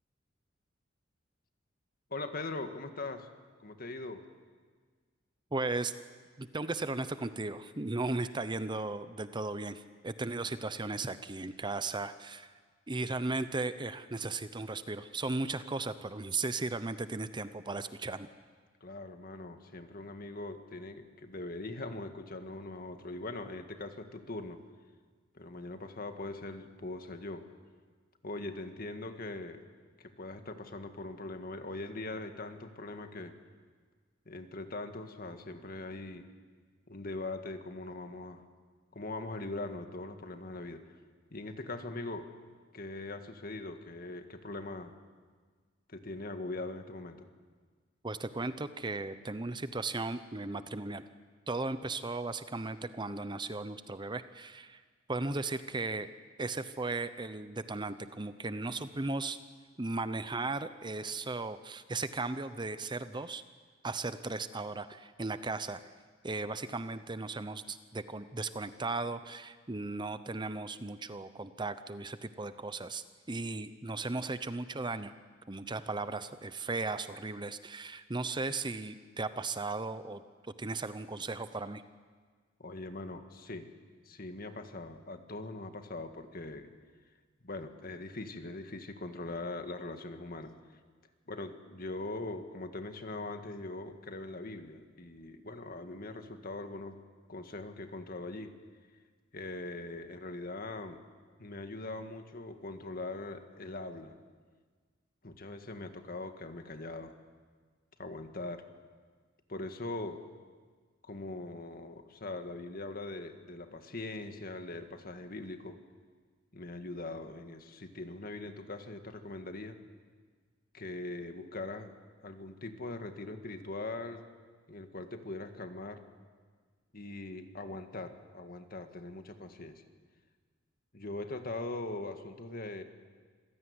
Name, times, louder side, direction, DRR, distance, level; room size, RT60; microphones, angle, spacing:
voice 1, 2.1-3.3 3.6-4.3 18.8-24.6 25.3-27.4 28.2-29.6 30.0-33.3 34.3-36.3 36.9-38.4 38.9-40.8 41.3-42.3 42.7-44.9 45.9-47.3 82.6-83.7 84.0-86.7 87.4-90.5 91.3-97.0 97.3-98.5 99.3-101.0 101.4-104.2 105.2-107.1 108.0-108.7 109.5-110.2 111.0-115.8 116.5-119.8 120.7-121.9 122.2-124.2 124.7-126.0 126.9-129.8 130.9-132.8, left 2 dB, 50° left, 7 dB, 1.8 m, -41 dB
voice 2, 5.5-5.9 6.4-12.5 12.9-18.3 48.0-51.0 51.5-54.8 55.1-56.1 56.4-59.4 59.8-63.4 63.8-65.8 66.2-75.1 75.5-80.2 80.6-81.8, right 3 dB, 25° right, 12 dB, 0.8 m, -36 dB
26.5 x 16.5 x 9.7 m, 1.6 s
head